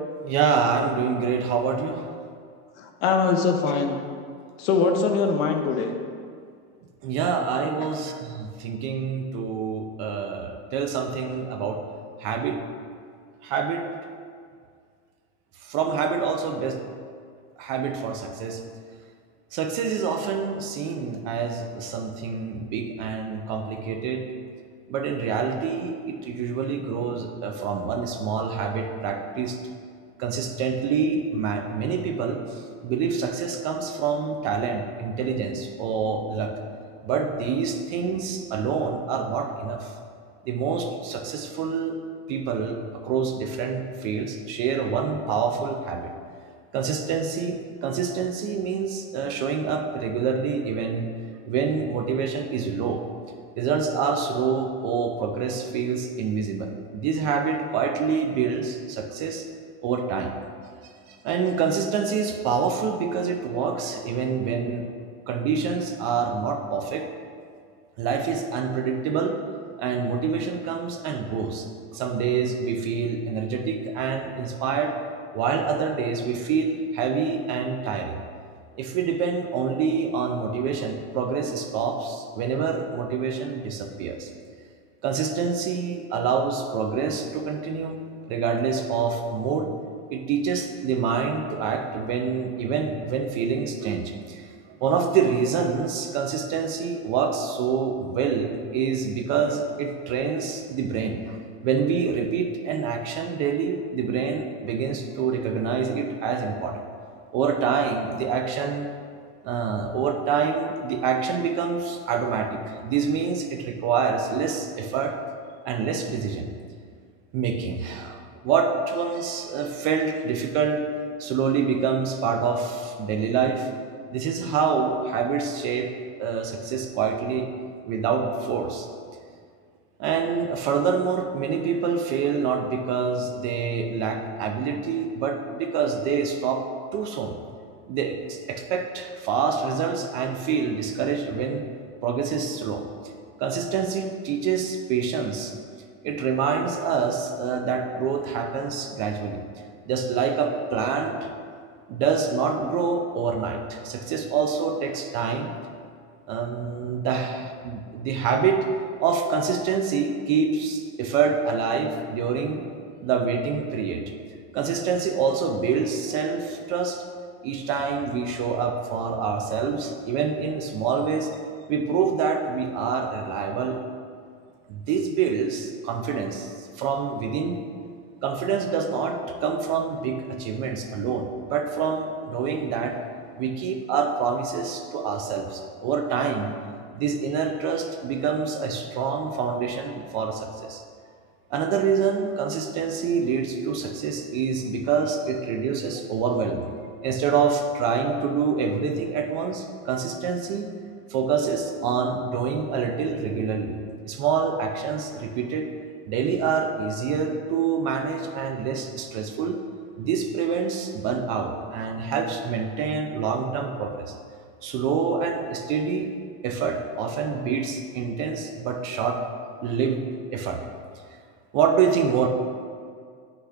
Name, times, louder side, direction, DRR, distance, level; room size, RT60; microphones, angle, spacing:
voice 1, 0.2-2.1 7.0-11.8 12.2-12.6 13.4-13.9 15.6-16.8 17.6-18.6 19.5-24.2 24.9-29.6 30.2-36.6 37.0-39.9 40.5-41.9 42.3-46.1 46.7-51.1 51.5-53.0 53.6-59.5 59.8-60.3 61.1-64.9 65.3-67.1 68.0-69.3 69.8-74.9 75.3-78.2 78.7-84.3 85.0-89.7 90.1-106.8 107.3-108.9 109.4-115.1 115.6-116.5 117.3-120.8 121.2-123.7 124.1-125.9 126.2-127.5 127.8-128.9 130.0-136.6 136.9-137.4 137.9-141.6 142.0-142.8 143.4-145.5 146.0-149.4 149.9-151.3 151.9-155.5 156.3-158.7 159.0-162.6 163.0-164.0 164.5-167.0 167.4-171.3 171.7-173.8 174.7-177.6 178.2-183.0 183.4-186.5 186.9-190.8 191.5-196.7 197.0-200.7 201.1-203.8 204.1-205.7 206.0-209.6 210.0-214.2 214.6-216.1 216.4-219.2 219.6-220.0 220.3-220.6 221.5-222.3, right 6 dB, 40° right, 4 dB, 0.5 m, -26 dB
voice 2, 2.8-4.0 4.6-5.9, left 5 dB, 40° left, 4 dB, 0.6 m, -22 dB
9.8 x 5.8 x 3.4 m, 2.1 s
supercardioid pair, 175°, 32 cm